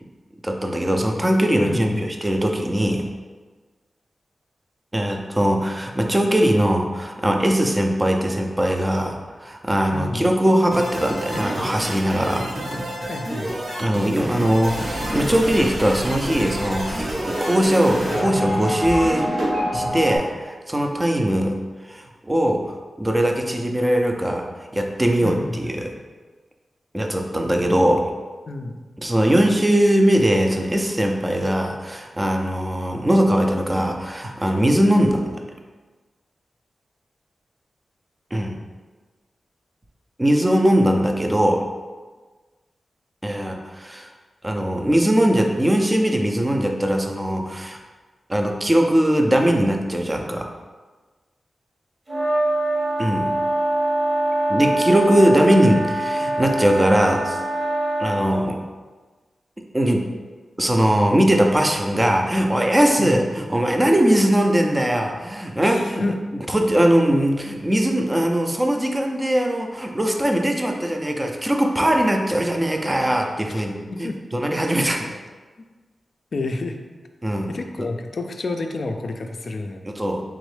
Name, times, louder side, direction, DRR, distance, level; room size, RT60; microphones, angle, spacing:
voice 1, 0.4-3.1 4.9-12.5 13.8-19.3 19.7-21.6 21.9-25.9 26.9-28.0 29.0-35.3 38.3-38.6 40.2-41.7 43.2-44.1 44.4-47.8 48.3-50.5 53.0-53.3 54.5-57.4 58.0-58.6 59.7-60.0 60.6-66.0 66.5-75.1 77.2-77.5 77.8-77.9 79.9-80.2, right 1 dB, 15° right, 2 dB, 0.4 m, -20 dB
voice 2, 1.6-2.1 9.9-10.3 13.0-13.5 25.2-26.0 28.5-28.8 63.0-63.2 65.6-66.2 73.5-74.2 76.3-76.8 77.5-79.8, left 2 dB, 60° left, 5 dB, 0.3 m, -30 dB
sound 1, 10.7-20.2, equal, 70° right, 1.2 m, -27 dB
sound 2, 52.1-58.3, right 1 dB, 40° right, 1.1 m, -23 dB
3.6 x 3.0 x 3.2 m, 1.3 s
wide cardioid pair, 85°, 0 cm